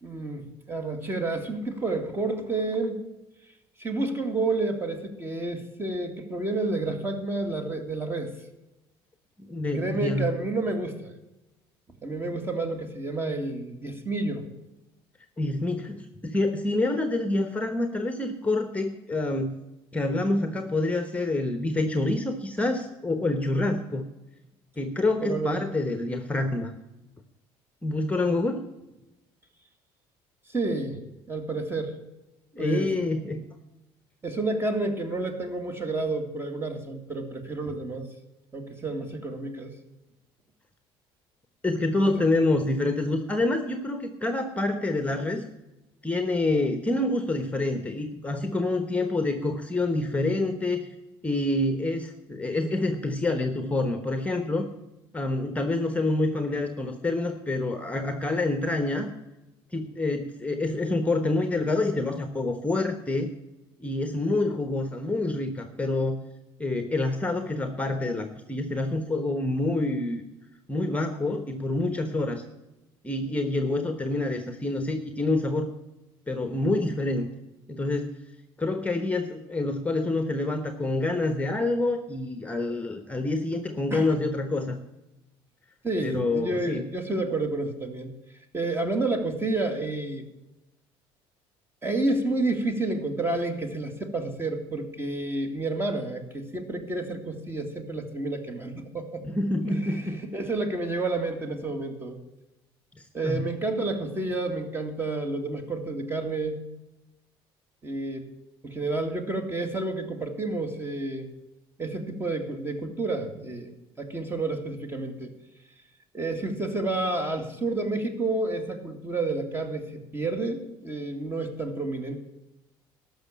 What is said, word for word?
Mm, arrachera, es un tipo de corte. Si busco en Google aparece que es eh, que proviene del grafagma de la, re- de la res. De, Créeme que a bien, mí no me gusta. A mí me gusta más lo que se llama el diezmillo. diez mil. Si, si me hablas del diafragma, tal vez el corte am, que hablamos acá podría ser el bife chorizo, quizás, o, o el churrasco, que creo que es Probablemente. parte del diafragma. ¿Búscalo en Google? Sí, al parecer. Pues Eh, es una carne que no le tengo mucho agrado por alguna razón, pero prefiero las demás, aunque sean más económicas. Es que todos Sí. tenemos diferentes gustos. Además, yo creo que cada parte de la res tiene, tiene un gusto diferente, y así como un tiempo de cocción diferente, y es, es, es especial en su forma. Por ejemplo, am, tal vez no seamos muy familiares con los términos, pero a- acá la entraña ti- eh, es, es un corte muy delgado y se lo hace a fuego fuerte, y es muy jugosa, muy rica, pero eh, el asado, que es la parte de la costilla, se le hace un fuego muy muy bajo y por muchas horas. Y, y- y el hueso termina deshaciéndose y tiene un sabor, pero muy diferente. Entonces, creo que hay días en los cuales uno se levanta con ganas de algo y al, al día siguiente con ganas de otra cosa. Sí, yo, Pero yo sí, estoy de acuerdo con eso también. Eh, hablando de la costilla, eh, ahí es muy difícil encontrar a alguien que se las sepas hacer, porque mi hermana, que siempre quiere hacer costillas, siempre las termina quemando. Eso es lo que me llegó a la mente en ese momento. Eh, me encanta la costilla, me encantan los demás cortes de carne. Eh, en general, yo creo que es algo que compartimos, eh, ese tipo de, cu- de cultura, eh, aquí en Sonora específicamente. Eh, si usted se va al sur de México, esa cultura de la carne se pierde, eh, no es tan prominente.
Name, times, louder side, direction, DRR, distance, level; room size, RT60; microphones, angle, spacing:
voice 1, 0.0-3.1 3.8-8.3 9.7-11.1 12.0-14.5 25.2-25.6 30.5-31.0 31.3-32.0 32.6-32.9 34.2-38.1 38.5-39.8 83.9-84.1 85.8-88.1 88.5-90.2 91.8-99.2 99.7-100.0 100.3-102.2 103.1-106.6 107.8-108.3 108.6-111.3 111.8-113.7 114.0-115.3 116.1-122.2, right 2 dB, 20° right, 5 dB, 2.2 m, -30 dB
voice 2, 9.4-10.3 12.2-12.3 15.4-19.6 19.9-24.0 24.8-26.7 27.8-28.6 32.5-33.4 41.6-45.4 46.0-50.9 51.2-54.7 55.1-59.1 59.7-63.3 63.8-66.2 66.6-70.2 70.7-72.4 73.0-75.7 76.3-77.3 77.7-78.2 78.6-84.8 86.0-86.9 99.2-100.2 103.0-103.5, left 2 dB, 10° left, 7 dB, 1.1 m, -27 dB
13.0 x 6.3 x 8.6 m, 0.97 s
supercardioid pair, 90°, 11 cm